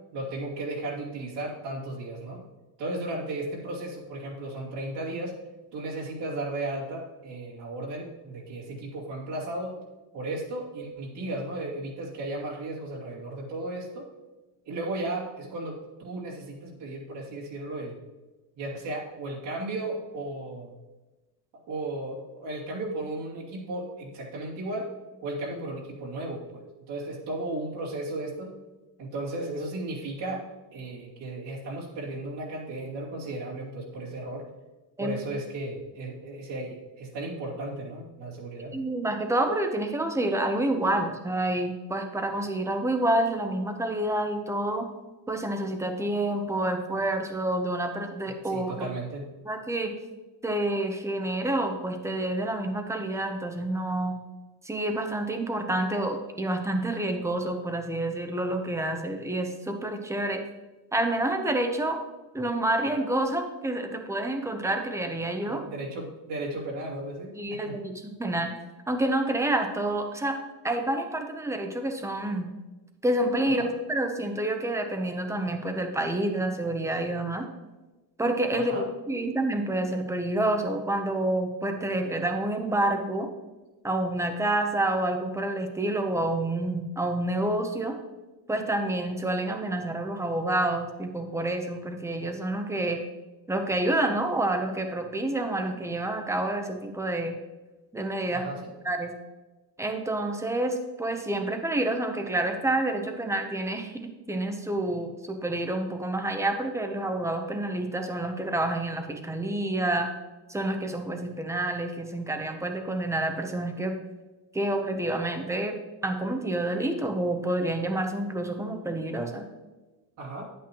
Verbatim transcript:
lo tengo que dejar de utilizar tantos días, ¿no? Entonces, durante este proceso, por ejemplo, son treinta días, tú necesitas dar de alta eh, la orden de que ese equipo fue emplazado por esto y mitigas, ¿no? Evitas que haya más riesgos alrededor de todo esto. Y luego ya es cuando tú necesitas pedir, por así decirlo, el, ya sea o el cambio o, o el cambio por un equipo exactamente igual o el cambio por un equipo nuevo, pues. Entonces es todo un proceso de esto. Entonces eso significa eh, que estamos perdiendo una cantidad considerable, pues, por ese error. Por eso es que es, es, es tan importante, ¿no? La seguridad. Y más que todo porque tienes que conseguir algo igual, o sea, y pues para conseguir algo igual, de la misma calidad y todo, pues se necesita tiempo, esfuerzo, de una persona, Sí, o una totalmente. persona que te genere o pues te dé de la misma calidad, entonces no, sí es bastante importante o- y bastante riesgoso, por así decirlo, lo que haces, y es súper chévere. Al menos en derecho, lo más riesgoso que se- te puedes encontrar, creería yo, Derecho, derecho penal, ¿no? Ese. y el derecho penal. Aunque no creas todo, o sea, hay varias partes del derecho que son, que son peligrosas, Ajá, pero siento yo que dependiendo también pues del país, de la seguridad y demás, porque el derecho ajá, civil también puede ser peligroso cuando pues te decretan un embargo a una casa o algo por el estilo o a un, a un negocio, pues también suelen amenazar a los abogados, tipo por eso, porque ellos son los que, los que ayudan, ¿no? O a los que propician o a los que llevan a cabo ese tipo de, de medidas ajá, sí. cautelares. Entonces, pues siempre es peligroso, aunque claro está, el derecho penal tiene, tiene su, su peligro un poco más allá porque los abogados penalistas son los que trabajan en la fiscalía, son los que son jueces penales, que se encargan pues de condenar a personas que, que objetivamente han cometido delitos o podrían llamarse incluso como peligrosas. Ajá.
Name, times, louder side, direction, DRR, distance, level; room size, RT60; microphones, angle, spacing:
voice 1, 0.1-2.4 2.8-5.3 5.7-9.7 10.1-14.0 14.6-18.0 18.5-20.7 21.7-24.9 25.2-28.5 29.0-30.4 30.7-34.4 35.0-38.7 48.4-49.2 65.3-67.7 73.6-73.7 78.6-78.9 98.3-98.7 120.2-120.4, right 2 dB, 85° right, -5 dB, 2.8 m, -35 dB
voice 2, 38.7-44.9 45.3-48.8 49.5-49.9 50.4-54.2 54.6-60.4 60.9-62.0 62.3-65.6 67.3-68.5 68.9-70.4 70.6-72.5 73.0-77.5 78.2-83.3 83.8-88.0 88.5-93.0 93.5-97.4 97.9-98.5 98.8-99.1 99.8-110.1 110.5-114.0 114.5-115.7 116.0-119.5, right 1 dB, 5° right, 5 dB, 0.7 m, -28 dB
10.0 x 8.6 x 3.0 m, 1.1 s
cardioid pair, 170°, 41 cm